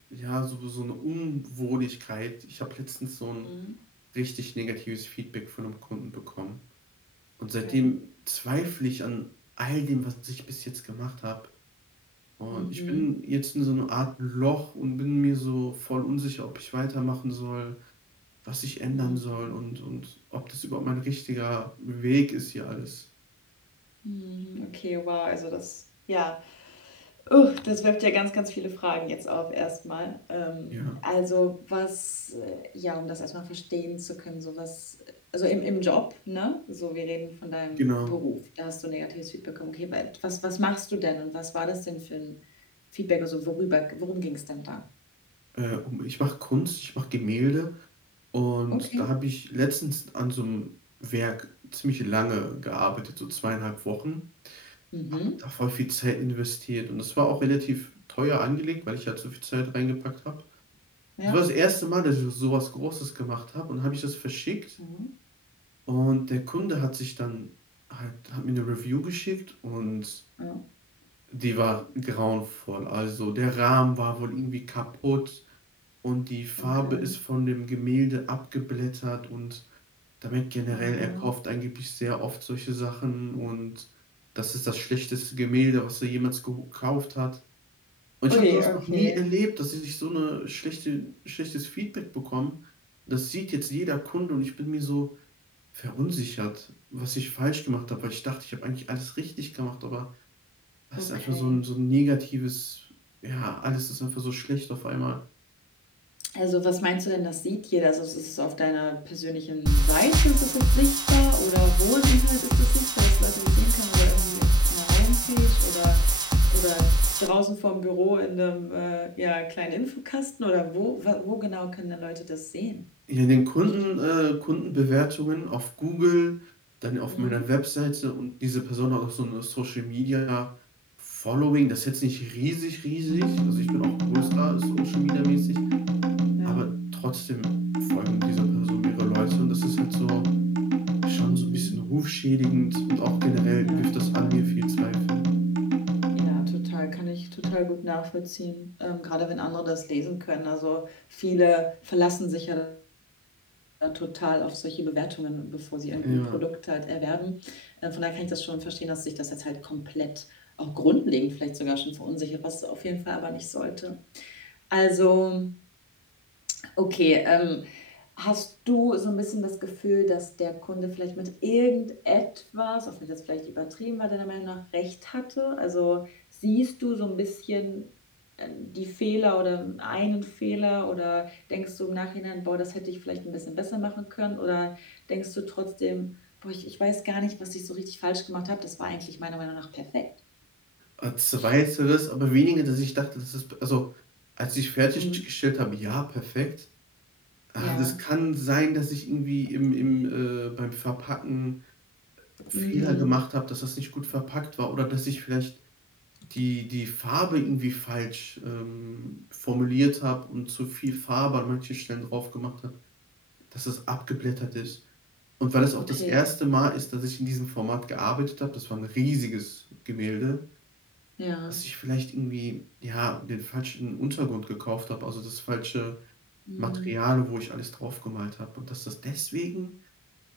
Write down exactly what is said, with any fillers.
Ja, so so 'ne Unwohligkeit. Ich habe letztens so 'n Mhm. richtig negatives Feedback von 'nem Kunden bekommen und Okay. seitdem zweifle ich an all dem, was ich bis jetzt gemacht habe. Und ich Mhm. bin jetzt in so 'ne Art Loch und bin mir so voll unsicher, ob ich weitermachen soll, was ich ändern Mhm. soll und und ob das überhaupt mein richtiger Weg ist hier alles. Mhm, okay, wow, also das ja. Uh, das wirft ja ganz, ganz viele Fragen jetzt auf erst mal. Ähm, Ja. also was äh, ja, um das erst mal verstehen zu können, so was also im im Job, ne? So, wir reden von deinem Genau. Beruf. Da hast du negatives Feedback bekommen. Okay, wa was was machst du denn und was war das denn für 'n Feedback? Also worüber worum ging's denn da? Äh, um ich mache Kunst, ich mache Gemälde und da Okay. habe ich letztens an so 'nem Werk ziemlich lange gearbeitet, so zweieinhalb Wochen. Habe Mhm. da voll viel Zeit investiert und das war auch relativ teuer angelegt, weil ich halt so viel Zeit reingepackt habe. Das war das Ja. erste Mal, dass ich so was Großes gemacht habe und dann habe ich das verschickt Mhm. und der Kunde hat sich dann halt hat mir 'ne Review geschickt und Ja. die war grauenvoll. Also, der Rahmen war wohl irgendwie kaputt und die Farbe ist Okay. von dem Gemälde abgeblättert und damit generell er Aha. kauft angeblich sehr oft solche Sachen und das ist das schlechteste Gemälde, was er jemals gekauft hat. Und ich habe so Ui, was noch nie okay. erlebt, dass ich so 'ne schlechte schlechtes Feedback bekomme. Das sieht jetzt jeder Kunde und ich bin mir so verunsichert, was ich falsch gemacht habe, weil ich dachte, ich habe eigentlich alles richtig gemacht, aber das ist einfach so 'n Okay. so 'n negatives ja, alles ist einfach so schlecht auf einmal. Also, was meinst du denn, das sieht jeder? Also, ist es auf deiner persönlichen Seite ist das jetzt sichtbar oder wo im Internet ist das sichtbar, dass Leute das sehen können oder irgendwie auf 'ner Homepage oder oder draußen vorm Büro in 'nem, äh, ja, kleinen Infokasten oder wo wa wo genau können denn Leute das sehen? In den Kunden äh, Kundenbewertungen auf Google, dann auf meiner Mhm. Webseite und diese Person hat auch so 'ne Social Media Following, das ist jetzt nicht riesig, riesig. Also, ich bin auch größer Social Media mäßig, Ja. aber trotzdem folgen dieser Person mehrere Leute und das ist halt so schon so 'n bisschen Mhm. rufschädigend und auch generell Ja, wirft das an mir total. viel Zweifel. Ja, total, kann ich total gut nachvollziehen, ähm, grade wenn andere das lesen können. Also, viele verlassen sich ja total auf solche Bewertungen, bevor sie irgendwie 'n Ja. Produkt halt erwerben. Äh, von daher kann ich das schon verstehen, dass dich das jetzt halt komplett auch grundlegend vielleicht sogar schon verunsichert, was auf jeden Fall aber nicht sollte. Also okay, ähm, hast du so 'n bisschen das Gefühl, dass der Kunde vielleicht mit irgendetwas, auch wenn das vielleicht übertrieben war, deiner Meinung nach recht hatte? Also, siehst du so 'n bisschen, äh, die Fehler oder einen Fehler oder denkst du im Nachhinein: „Boah, das hätte ich vielleicht 'n bisschen besser machen können“, oder denkst du trotzdem: „Boah, ich ich weiß gar nicht, was ich so richtig falsch gemacht habe. Das war eigentlich meiner Meinung nach perfekt?“ Äh, zweiteres, aber weniger, dass ich dachte, das ist also, als ich Mhm. fertiggestellt habe, ja, perfekt. Ah, das Ja. kann sein, dass ich irgendwie im im äh, beim Verpacken Fehler Mhm. gemacht habe, dass das nicht gut verpackt war oder dass ich vielleicht die die Farbe irgendwie falsch, ähm, formuliert habe und zu viel Farbe an manchen Stellen drauf gemacht habe, dass es abgeblättert ist. Und weil es auch das Okay. erste Mal ist, dass ich in diesem Format gearbeitet habe, das war 'n riesiges Gemälde dass Ja. ich vielleicht irgendwie, ja, den falschen Untergrund gekauft habe, also das falsche Mhm. Material, wo ich alles drauf gemalt habe und dass das deswegen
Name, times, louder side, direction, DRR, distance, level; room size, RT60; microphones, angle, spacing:
voice 1, 0.1-3.5 4.1-6.6 7.4-8.0 8.3-9.2 9.6-11.3 12.4-17.7 18.4-23.0 30.7-31.0 37.8-38.1 45.6-47.7 48.3-50.7 51.0-51.3 51.7-54.7 55.4-60.3 61.2-64.6 65.9-67.5 67.9-70.2 71.3-75.4 76.0-79.6 80.2-83.8 84.4-87.3 88.2-88.6 88.9-92.5 93.1-95.1 95.7-100.0 100.9-102.8 103.2-105.2 123.1-126.3 126.8-130.5 131.1-135.6 136.4-137.5 137.9-140.2 141.0-145.2 156.0-156.4 191.0-193.8 194.4-196.5 197.5-201.5 202.5-205.5 206.3-212.5 213.5-214.8 215.4-220.4 221.5-225.9 226.6-229.7, right 1 dB, 45° right, 4 dB, 2.5 m, -28 dB
voice 2, 3.4-3.8 7.6-7.9 12.5-13.1 18.9-19.6 24.0-25.8 26.1-34.7 35.3-37.8 38.1-42.4 42.9-44.8 48.7-49.1 54.9-55.4 61.2-61.4 64.8-65.1 70.4-70.6 76.6-77.1 80.7-81.3 88.3-89.3 100.9-101.6 106.3-116.9 117.2-122.8 127.1-127.4 134.1-134.3 136.4-136.6 141.2-141.8 143.6-143.8 144.1-144.4 146.1-152.8 153.8-160.2 160.6-165.5 166.8-172.3 172.5-176.0 176.4-177.9 178.4-186.1 186.4-190.1 191.4-191.5 195.0-195.2 197.6-198.0 202.5-203.1 216.0-216.2 221.2-221.6 226.5-226.9, left 2 dB, 90° left, 3 dB, 2.5 m, -28 dB
sound 1, 109.7-117.3, right 1 dB, 20° right, 1.0 m, -21 dB
sound 2, 133.1-147.5, right 3 dB, 60° right, 1.9 m, -25 dB
18.0 x 8.4 x 2.6 m, 0.32 s
head